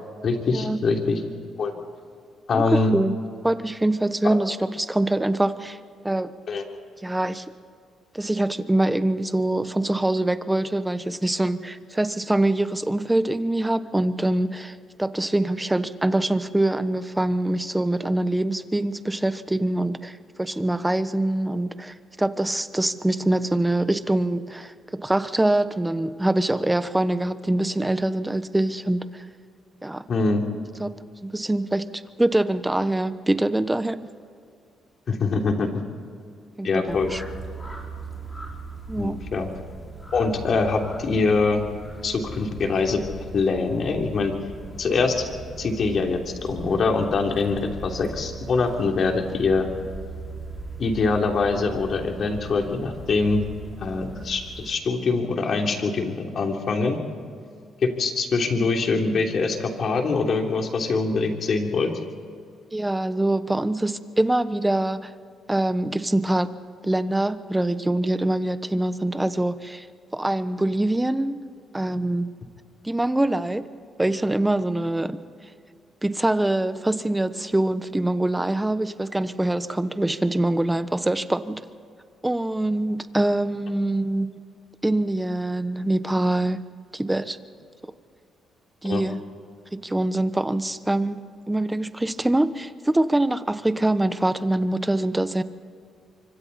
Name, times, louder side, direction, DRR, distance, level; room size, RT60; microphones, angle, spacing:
voice 1, 0.2-1.2 1.6-1.7 2.5-2.9 4.2-4.3 6.5-6.6 30.1-30.4 35.1-35.7 36.6-37.1 39.0-39.5 40.1-41.7 42.0-43.0 43.3-44.3 44.8-45.2 45.6-49.7 50.8-53.4 53.8-57.0 58.0-61.9 88.8-89.0, left 4 dB, 55° left, 2 dB, 3.3 m, -23 dB
voice 2, 2.5-3.1 3.4-5.8 6.0-6.3 7.0-7.4 8.1-29.2 29.8-30.0 30.8-30.9 31.2-31.9 32.2-34.0 36.6-37.2 38.9-39.2 62.7-65.1 65.5-66.5 66.8-69.9 70.1-71.4 71.7-72.3 72.8-73.7 74.0-75.2 76.0-81.6 82.2-84.3 84.8-86.6 86.9-87.4 88.8-89.2 89.7-95.4, right 1 dB, 10° right, 12 dB, 1.1 m, -24 dB
sound 1, 36.9-54.7, right 3 dB, 15° left, 5.2 m, -39 dB
25.0 x 25.0 x 4.3 m, 2.3 s
cardioid pair, 90°, 0 cm